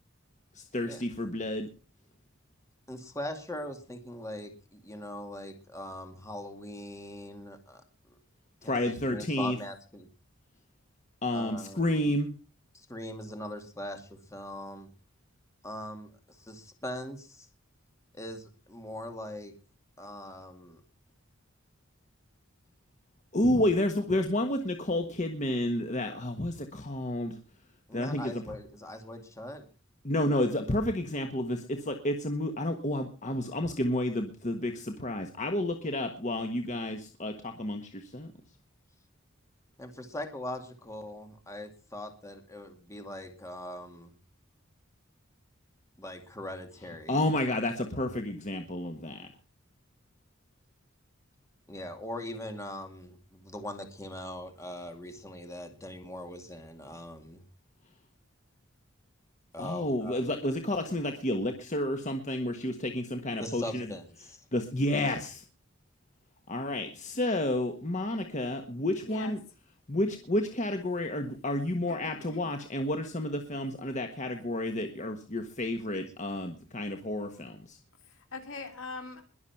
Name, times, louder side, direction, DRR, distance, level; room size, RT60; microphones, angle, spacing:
voice 1, 0.5-1.7 8.6-9.6 11.2-12.3 23.3-27.4 27.9-28.6 30.0-38.3 47.1-49.3 59.6-63.9 64.5-65.4 66.5-69.4 69.9-77.8, left 1 dB, 35° left, 5 dB, 1.4 m, -30 dB
voice 2, 2.9-7.8 8.6-10.1 11.3-11.9 12.7-14.9 15.6-17.5 18.1-19.5 20.0-20.8 27.9-29.7 39.8-44.1 46.0-47.2 51.7-57.4 59.5-60.2 63.4-64.4, left 1 dB, 15° left, 5 dB, 2.3 m, -41 dB
voice 3, 69.0-69.4 71.9-72.5 78.0-79.2, left 4 dB, 80° left, 5 dB, 3.4 m, -42 dB
21.0 x 7.1 x 5.8 m, 0.36 s
head